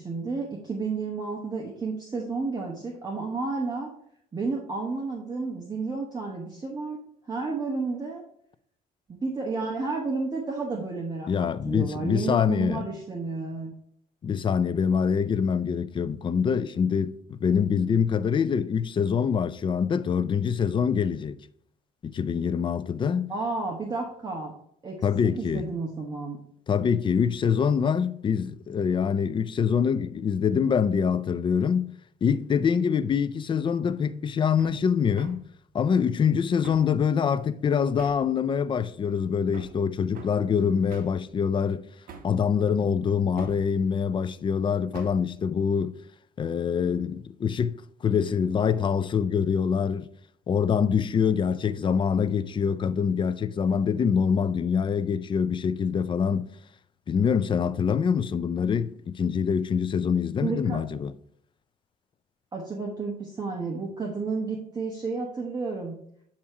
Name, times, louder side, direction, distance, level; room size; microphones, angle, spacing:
voice 1, 0.0-3.9 4.3-7.0 7.2-8.2 9.1-13.7 23.3-24.5 24.8-25.0 25.4-26.4 60.4-60.8 62.5-66.0, right 4 dB, 25° right, 1.1 m, -31 dB
voice 2, 11.3-12.9 14.2-21.4 22.0-23.3 25.0-25.7 26.7-31.9 32.2-35.4 35.7-41.8 42.2-46.0 46.4-50.1 50.5-56.5 57.1-61.1, left 7 dB, 30° left, 0.4 m, -25 dB
Hammer, 34.6-34.8 35.2-35.4 36.6-36.9 38.0-38.3 39.5-39.8 40.2-40.4 40.9-41.2 42.1-42.4 43.4-43.7 44.9-45.3, right 5 dB, 55° right, 1.0 m, -44 dB
8.6 x 2.9 x 4.7 m
cardioid pair, 110°, 17 cm